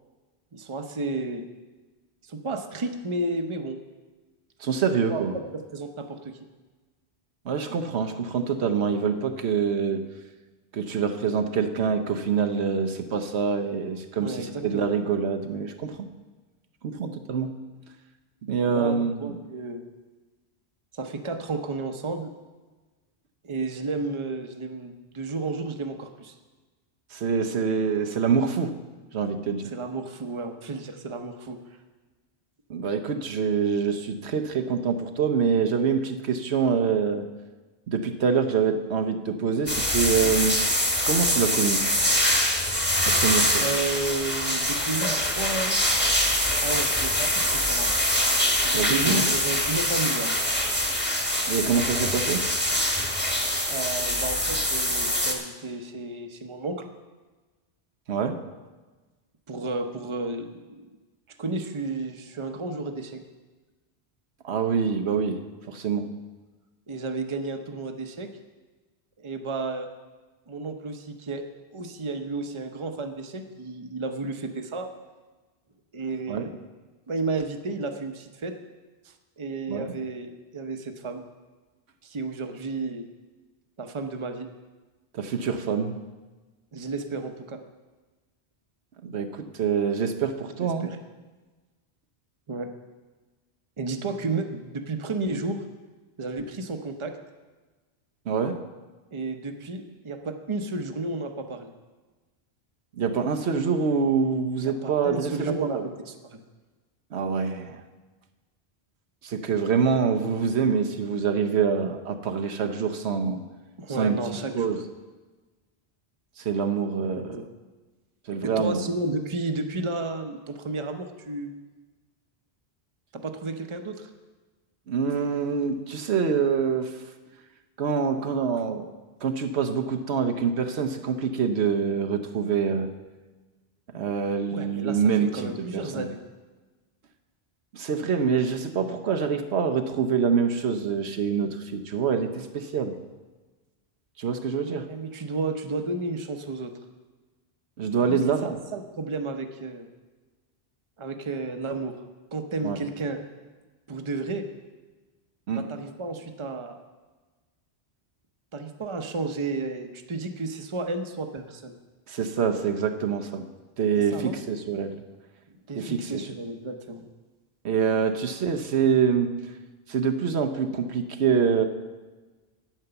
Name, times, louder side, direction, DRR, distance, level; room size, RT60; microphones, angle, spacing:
voice 1, 0.5-1.4 2.2-3.8 5.1-6.4 14.2-14.9 18.5-19.8 20.9-22.3 23.4-26.3 29.6-31.6 43.6-45.8 46.6-48.0 48.6-50.4 53.7-56.9 59.5-60.9 61.4-63.2 66.9-68.3 69.2-69.9 70.5-71.4 71.7-74.9 75.9-76.5 77.1-78.5 79.0-81.2 82.0-83.0 83.8-84.5 86.7-87.6 90.6-91.0 92.5-92.7 93.8-95.6 96.2-97.1 99.1-101.7 104.6-106.4 113.8-114.8 117.2-117.5 118.4-121.5 123.1-124.1 134.5-136.2 144.9-146.7 148.0-149.9 151.0-152.0 152.3-153.2 153.9-154.5 155.5-156.7 158.5-161.7 164.0-164.4 165.7-167.1, right 3 dB, 30° right, 6 dB, 0.8 m, -32 dB
voice 2, 4.6-5.3 7.4-10.0 10.7-16.1 16.8-17.5 18.4-19.4 27.1-28.7 29.1-29.6 32.7-37.3 37.9-40.6 41.1-41.8 43.1-43.6 48.7-49.3 51.5-52.4 58.1-58.4 64.4-65.4 65.7-66.1 76.3-76.5 79.7-79.9 85.1-86.0 89.0-90.9 98.3-98.6 103.0-105.8 107.1-107.8 109.2-113.4 113.9-114.2 114.5-114.8 116.4-117.4 118.3-118.8 124.9-126.9 127.8-128.9 129.2-132.9 133.9-136.1 137.7-143.0 144.2-144.9 147.8-148.6 152.6-152.8 155.5-155.6 162.1-163.5 163.8-165.0 165.8-166.2 167.6-169.3 169.9-171.7, right 6 dB, 85° right, 6 dB, 1.1 m, -25 dB
sound 1, 39.7-55.3, equal, 10° left, 1.3 m, -24 dB
9.2 x 8.9 x 6.9 m, 1.3 s
omnidirectional pair, 1.1 m